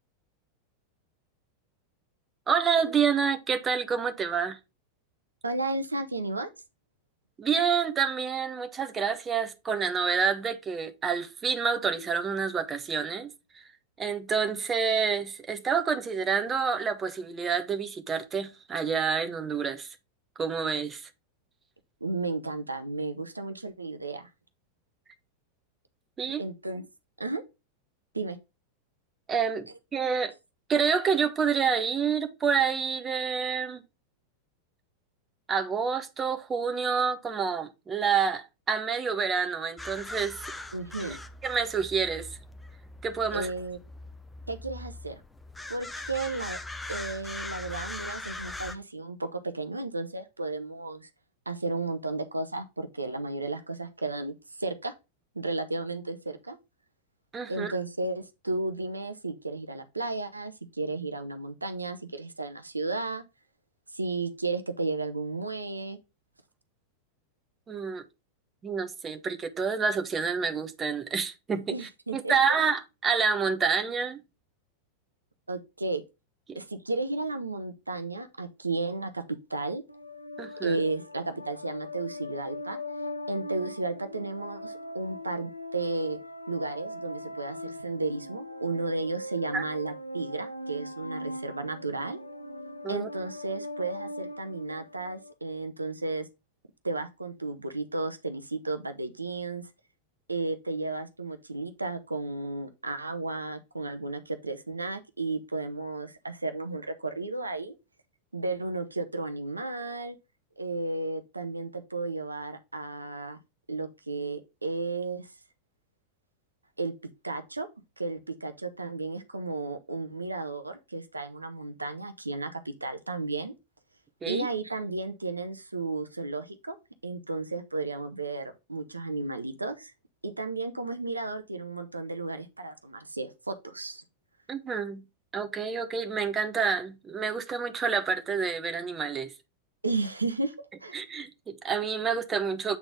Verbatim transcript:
Hola Diana, ¿qué tal? ¿Cómo te va? Hola Elsa, ¿bien y vos? Bien, también, muchas gracias. Con la novedad de que al fin me autorizaron unas vacaciones. Entonces, estaba considerando la posibilidad de visitarte allá en Honduras. ¿Cómo ves? Me encanta, me gusta mucho la idea. Sí. Entonces, ajá, dime. Em, que creo que yo podría ir por ahí de agosto, junio, como la a medio verano. Entonces, Ujú. ¿qué me sugieres? ¿Qué podemos hacer? Eh, ¿Qué quieres hacer? Porque la, eh, la verdad Honduras es un país así un poco pequeño, entonces podemos hacer un montón de cosas porque la mayoría de las cosas quedan cerca, relativamente cerca. Ujú. Entonces tú dime si quieres ir a la playa, si quieres ir a una montaña, si quieres estar en la ciudad, si quieres que te lleve a algún muelle. Mm, no sé, porque todas las opciones me gustan. Está a la montaña. Ok, si quieres ir a la montaña, aquí en la capital, Ujú. es, la capital se llama Tegucigalpa. En Tegucigalpa tenemos un par de lugares donde se puede hacer senderismo. Uno de ellos se llama La Tigra, que es una reserva natural. Mm, Entonces puedes hacer caminatas, eh, entonces te vas con tus burritos, tenisitos, vas de jeans, eh, te llevas tu mochilita con agua, con alguna que otra snack y podemos hacernos un recorrido ahí, ver uno que otro animal. Eh, también te puedo llevar a lo que es el Picacho, que el Picacho también es como un mirador que está en una montaña aquí en la capital también. Y ok. ahí también tienen su zoológico, entonces podríamos ver muchos animalitos. Y también como es mirador, tiene un montón de lugares para tomarse fotos. Ujú. Ok, ok, me encanta. Me gusta mucho la parte de ver animales. A mí me gusta mucho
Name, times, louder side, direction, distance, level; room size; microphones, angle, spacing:
voice 1, 2.5-4.6 7.4-13.3 14.0-19.9 20.4-21.1 26.2-26.4 29.3-30.3 30.7-33.8 35.5-40.4 41.1-41.2 41.4-42.3 43.0-43.5 57.3-57.7 67.7-68.0 68.6-74.2 76.5-76.6 80.4-80.8 89.5-89.6 92.8-93.1 124.2-124.5 134.5-135.0 135.3-139.3 140.9-142.8, right 6 dB, 20° right, 1.0 m, -28 dB
voice 2, 5.4-6.5 22.0-24.3 26.4-26.9 27.2-27.4 28.1-28.4 40.7-41.2 43.3-43.8 44.5-45.2 45.7-46.6 46.9-51.1 51.5-54.9 55.3-56.6 57.5-63.2 63.9-66.0 71.7-72.3 75.5-76.0 76.6-79.2 79.5-79.8 80.6-82.8 83.3-86.2 86.5-92.2 92.9-96.3 96.8-99.7 100.3-107.7 108.3-110.2 110.6-113.4 113.7-115.3 116.8-116.9 117.2-117.7 118.0-123.5 124.3-126.7 127.0-129.9 130.2-134.0 139.8-140.5 140.8-141.0, right 3 dB, 80° right, 0.8 m, -33 dB
sound 1, 39.8-48.8, left 2 dB, 10° left, 0.7 m, -41 dB
sound 2, 79.9-95.3, left 1 dB, 90° left, 0.7 m, -40 dB
8.3 x 3.9 x 3.6 m
figure-of-eight pair, 90°, 0 cm